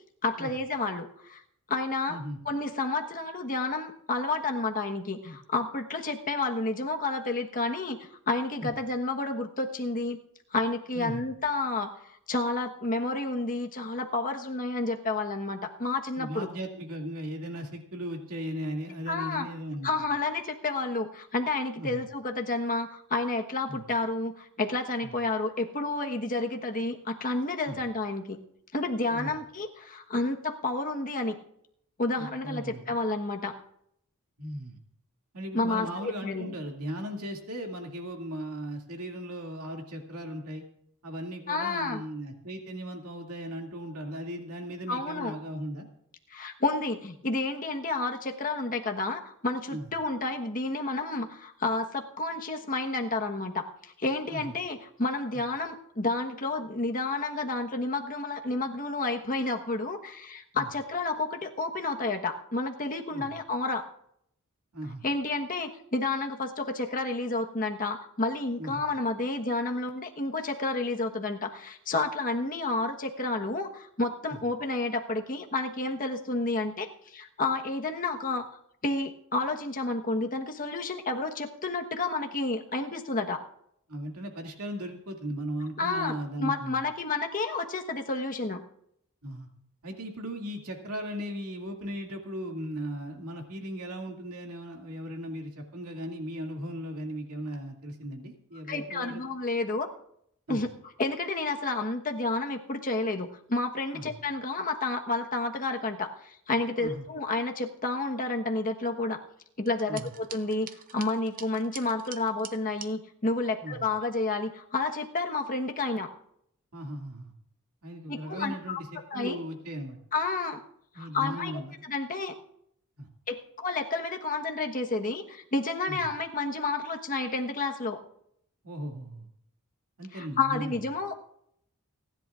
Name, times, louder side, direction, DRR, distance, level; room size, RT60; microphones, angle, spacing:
voice 1, 0.2-1.4 1.7-2.2 2.4-8.0 8.3-10.2 10.5-11.9 12.3-16.5 19.1-19.5 19.8-28.4 28.7-31.4 32.0-33.5 35.5-36.5 41.5-42.0 44.9-45.3 46.3-63.8 65.0-78.5 78.8-83.4 85.8-86.1 86.4-88.6 98.7-99.9 100.5-100.7 101.0-109.2 109.6-116.1 118.1-118.8 119.1-119.4 120.1-120.6 120.9-121.6 121.9-122.3 123.3-128.0 130.1-131.1, left 3 dB, 40° left, 3 dB, 1.2 m, -30 dB
voice 2, 2.1-2.4 8.6-8.7 10.9-11.2 16.2-19.9 21.8-22.0 23.7-23.8 25.0-25.2 27.6-27.8 29.1-29.3 32.2-33.0 34.4-34.8 35.3-40.6 41.0-45.9 49.7-49.9 54.3-54.5 55.3-55.4 60.5-60.7 63.1-63.3 64.7-65.0 68.6-68.8 74.3-74.4 83.9-86.8 89.2-89.5 89.8-99.2 100.5-100.6 103.9-104.1 106.8-107.0 109.9-110.1 113.6-113.9 116.7-117.3 117.8-120.0 120.9-121.7 123.0-123.1 125.9-126.1 128.6-129.3 130.0-130.8, equal, 85° right, 1 dB, 2.4 m, -37 dB
sound 1, 109.7-112.9, right 8 dB, 40° right, 0.7 m, -45 dB
29.5 x 10.5 x 2.5 m, 0.71 s
head